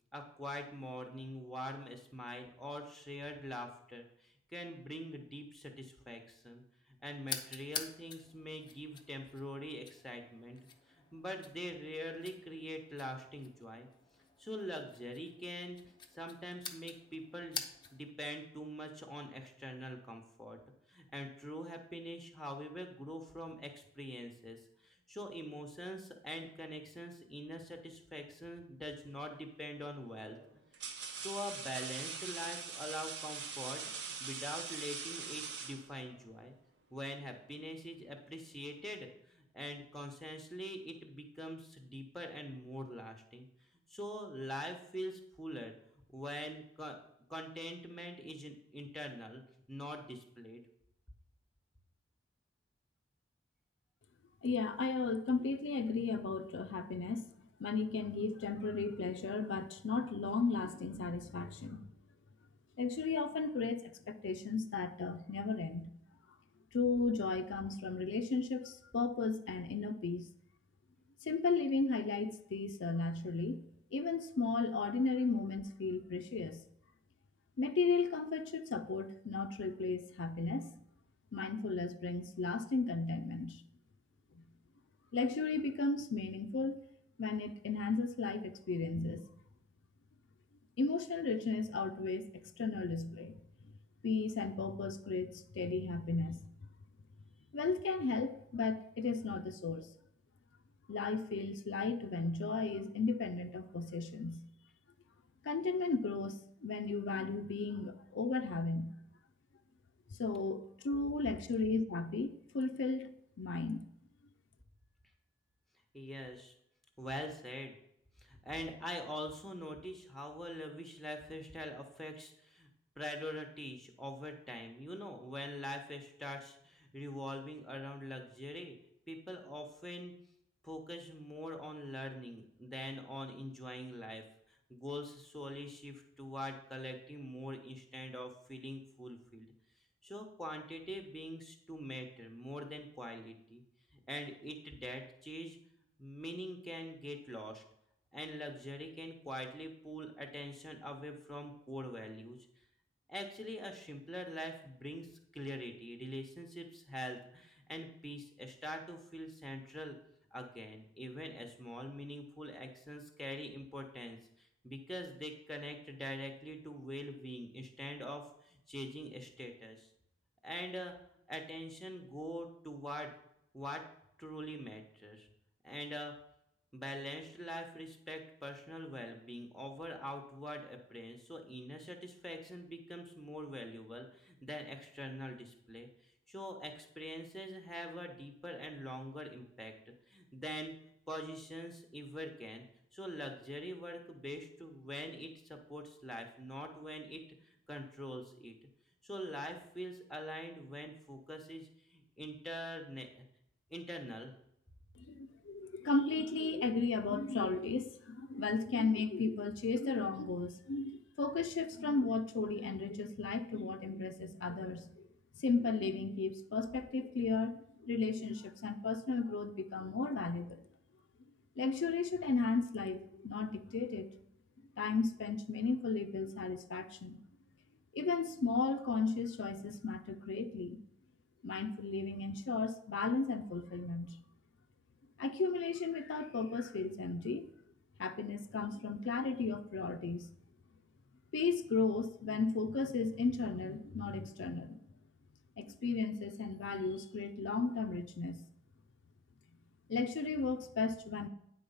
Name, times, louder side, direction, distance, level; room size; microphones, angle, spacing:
voice 1, 0.1-10.6 10.9-13.9 14.4-15.8 16.1-17.6 17.9-20.6 20.9-30.4 31.1-33.8 34.2-36.5 36.9-43.5 43.9-47.0 47.3-49.4 49.7-50.6 115.9-116.5 117.0-117.7 118.2-122.7 123.0-128.7 129.1-130.1 130.6-134.2 134.7-139.5 140.0-143.6 143.9-145.6 146.0-147.6 148.1-152.4 153.1-160.0 160.3-169.9 170.4-170.9 171.3-173.1 173.5-173.8 174.2-175.3 175.6-176.1 176.7-185.9 186.3-190.7 191.1-192.6 192.9-198.5 199.0-203.2 203.7-204.3, equal, ahead, 0.8 m, -45 dB
sound 1, 7.2-18.1, left 6 dB, 25° left, 0.5 m, -48 dB
sound 2, 29.2-29.5 30.3-36.3, right 5 dB, 65° right, 1.0 m, -43 dB
voice 2, 54.4-57.3 57.6-61.9 62.8-65.9 66.7-70.3 71.2-73.6 73.9-76.6 77.6-80.7 81.3-83.6 84.3-84.4 85.1-86.8 87.2-89.2 90.8-92.3 92.6-93.4 94.0-96.5 97.5-99.9 100.9-104.4 105.4-108.9 110.2-113.8 205.0-215.0 215.4-220.6 221.6-224.1 224.8-227.2 227.9-230.8 231.4-234.2 235.2-237.5 238.0-240.3 241.3-244.8 245.6-248.4 249.9-251.3, left 4 dB, 75° left, 0.5 m, -35 dB
9.4 x 3.9 x 5.5 m
head